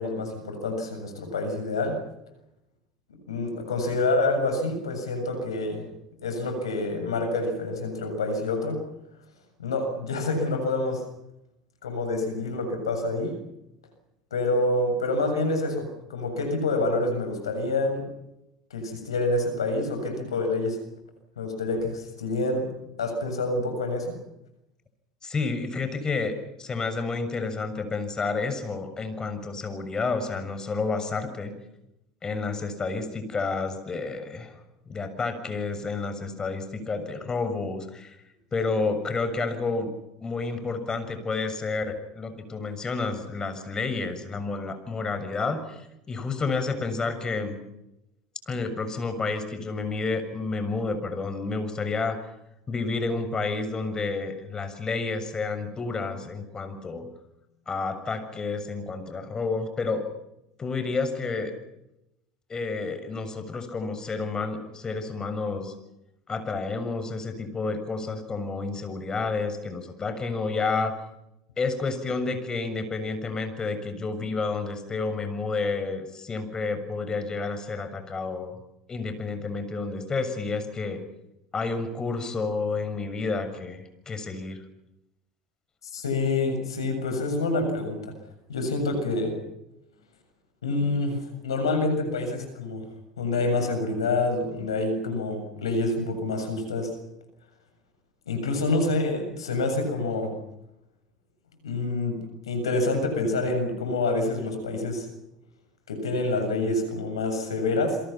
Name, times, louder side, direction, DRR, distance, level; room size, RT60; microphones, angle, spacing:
voice 1, 0.0-2.0 3.3-5.8 6.2-8.8 9.6-11.0 11.8-13.4 14.3-18.1 18.7-20.8 21.4-22.7 23.0-24.2 85.8-88.1 88.5-89.3 90.6-92.8 93.2-96.9 98.3-100.4 101.6-102.2 102.4-105.1 105.9-108.0, left 2 dB, 90° left, 6 dB, 7.2 m, -27 dB
voice 2, 25.2-31.5 32.2-34.6 34.9-38.2 38.5-39.9 40.2-47.6 48.5-52.2 52.7-57.1 57.7-60.0 60.6-61.5 62.5-65.7 66.3-70.9 71.6-78.5 78.9-81.0 81.5-84.6, left 4 dB, 25° left, 9 dB, 6.8 m, -30 dB
29.5 x 23.0 x 5.9 m, 0.86 s
hypercardioid pair, 80°, 3 cm